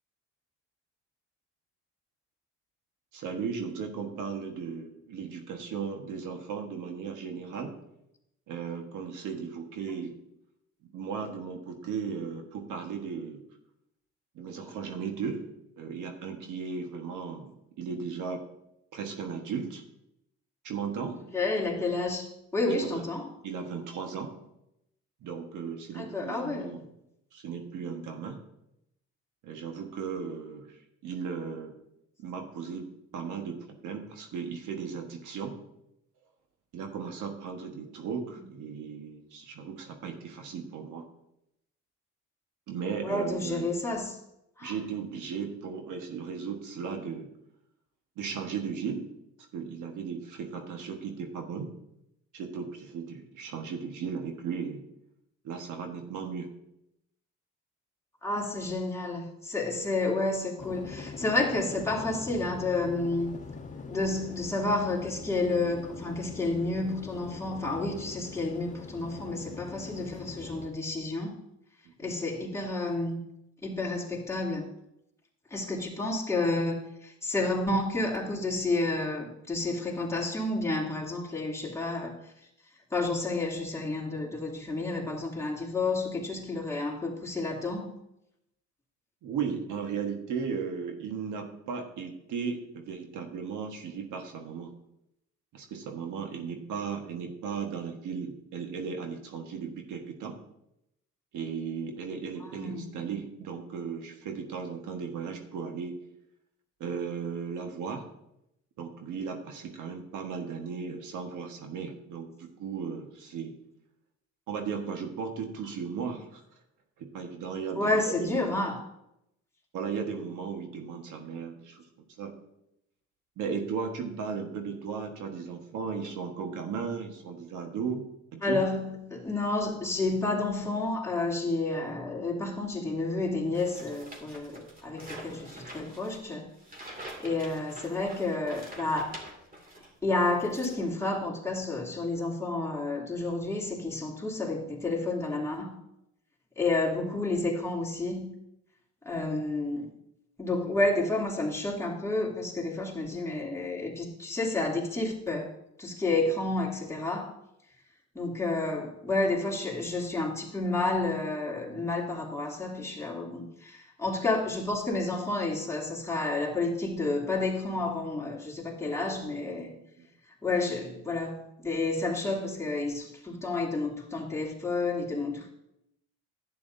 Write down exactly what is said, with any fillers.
Salut, je voudrais qu'on parle de l'éducation des enfants de manière générale, euh, qu'on essaie d'évoquer. Moi, de mon côté, euh, pour parler de, de mes enfants, j'en ai deux. Euh, Il y a un qui est vraiment, il est déjà presque un adulte. Tu m'entends? Ok, il a quel âge? Oui, oui, Il je a vingt, t'entends. il a vingt-trois ans, donc euh, ce n'est D'accord. plus Ah ouais. vraiment, ce n'est plus un gamin. Et j'avoue que euh, il euh, m'a posé pas mal de problèmes parce qu'il fait des addictions. Il a commencé à prendre des drogues et j'avoue que ça n'a pas été facile pour moi. Mais Ouais, de euh, gérer ça. c'est- j'ai été obligé pour rés- résoudre cela de, de changer de ville parce qu'il avait des fréquentations qui n'étaient pas bonnes. J'ai été obligé de, de changer de ville avec lui et là, ça va nettement mieux. Ah, c'est génial. C'est, c'est, ouais, c'est cool. C'est vrai que c'est pas facile hein, de, de, de savoir euh, qu'est-ce qui est le, enfin, qu'est-ce qui est le mieux pour ton enfant. Enfin, oui, tu sais ce qui est le mieux pour ton enfant, mais c'est pas facile de faire ce genre de décision. Et c'est hyper, euh, hyper respectable. Est-ce que tu penses que c'est vraiment que à cause de ces, euh, de ces fréquentations, ou bien par exemple, il y a eu, je sais pas, enfin, j'en sais rien, je sais rien de, de votre vie familiale, mais par exemple un divorce ou quelque chose qui l'aurait un peu poussé là-dedans? Oui, en réalité, euh, il n'a pas été véritablement suivi par sa maman parce que sa maman, elle n'est pas, elle n'est pas dans la ville, elle, elle est à l'étranger depuis quelque temps. Et elle est, elle est, elle est Ah, installée. Donc, euh, je fais de temps en temps des voyages pour aller euh, la voir. Donc, lui, il a passé quand même pas mal d'années euh, sans voir sa mère. Donc, du coup, euh, c'est, on va dire quoi, je porte tout sur moi. C'est pas évident. Il y a des, ouais, il y a c'est des dur, moments, hein. voilà, il y a des moments où il demande sa mère, des choses comme ça. Ben, et toi, tu me parles un peu de toi. Tu as des enfants, ils sont encore gamins, ils sont déjà ados, adultes. Alors, euh, non, j'ai pas d'enfants. euh, j'ai, euh, par contre, j'ai des neveux et des nièces euh, euh, avec lesquels je suis très proche. Et euh, c'est vrai que bah, il y a quelque chose qui me frappe, en tout cas sur, sur les enfants euh, d'aujourd'hui, c'est qu'ils sont tous avec des téléphones dans la main et euh, beaucoup les écrans aussi. Euh, donc ouais, des fois moi ça me choque un peu parce que des fois je me dis mais et puis tu sais c'est addictif euh, tout ce qui est écran et cetera. Donc euh, ouais des fois je, je suis un petit peu mal euh, mal par rapport à ça puis je suis là ouais, bon. En tout cas je pense que mes enfants ils, ça, ça sera la politique de pas d'écran avant euh, je sais pas quel âge mais ouais, je, voilà. Et ça me choque parce qu'ils sont tout le temps, ils demandent tout le temps le téléphone, ils demandent tout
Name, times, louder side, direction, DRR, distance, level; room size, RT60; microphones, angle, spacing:
voice 1, 3.1-7.7 8.5-10.1 10.8-13.4 14.3-15.4 15.8-18.4 18.9-19.8 20.6-21.2 22.7-23.0 23.4-24.3 25.2-26.8 27.3-28.4 29.4-31.8 32.2-35.6 36.7-41.1 42.7-43.7 44.6-47.3 48.2-49.0 49.5-51.7 52.3-54.8 55.4-56.5 71.8-72.1 89.2-94.7 95.5-100.4 101.3-106.0 106.8-108.1 108.8-113.6 114.5-116.4 117.0-118.6 119.7-121.9 122.2-122.3 123.4-128.0 128.3-128.6 170.0-170.1, right 6 dB, 80° right, 3 dB, 1.5 m, -36 dB
voice 2, 21.3-23.3 25.9-26.8 43.0-44.2 44.6-44.8 58.2-63.3 63.9-71.3 72.0-73.2 73.6-74.7 75.5-82.2 82.9-87.9 102.4-102.9 117.7-118.8 128.4-136.5 137.2-139.2 140.0-145.8 146.6-148.3 149.0-149.9 150.4-155.5 155.8-157.3 158.1-169.7 170.4-175.5, left 2 dB, 10° left, -5 dB, 2.8 m, -30 dB
sound 1, 60.6-70.7, left 4 dB, 25° left, 1.6 m, -43 dB
sound 2, 133.5-139.9 140.3-141.2, right 1 dB, 30° right, 2.5 m, -46 dB
11.0 x 9.6 x 2.7 m, 0.81 s
cardioid pair, 90°, 30 cm